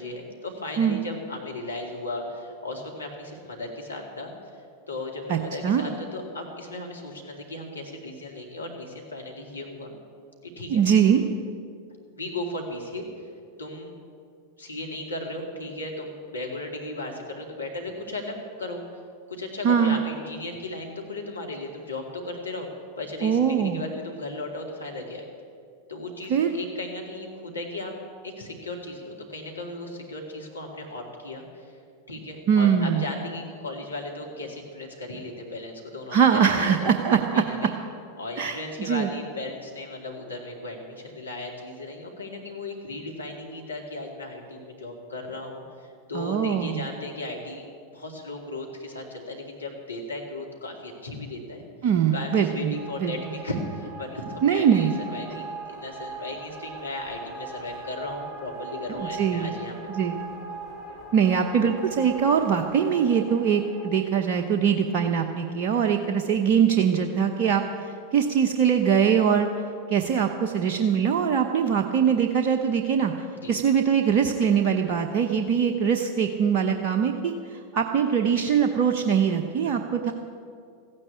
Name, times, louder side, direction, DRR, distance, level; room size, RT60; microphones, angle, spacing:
voice 1, 0.0-9.9 10.4-10.8 12.2-13.3 13.6-13.9 14.6-18.8 19.3-22.7 23.0-25.2 25.9-27.9 28.2-31.7 32.1-36.9 37.3-37.7 38.2-47.6 47.9-51.6 52.1-59.7 60.0-60.1 73.4-73.5 80.0-80.1, left 2 dB, 90° left, 0 dB, 2.5 m, -36 dB
voice 2, 10.7-11.2 19.6-20.0 23.2-23.8 26.3-26.5 32.5-33.0 36.1-37.7 38.4-38.6 38.9-39.1 46.1-46.8 51.8-53.1 54.4-55.0 58.9-59.6 59.9-60.2 61.1-67.6 68.1-69.5 69.9-73.1 73.5-80.1, right 7 dB, 45° right, 4 dB, 0.9 m, -22 dB
sound 1, 52.7-63.9, right 3 dB, 20° left, 4.9 m, -40 dB
15.0 x 9.9 x 8.4 m, 2.3 s
figure-of-eight pair, 90°, 0 cm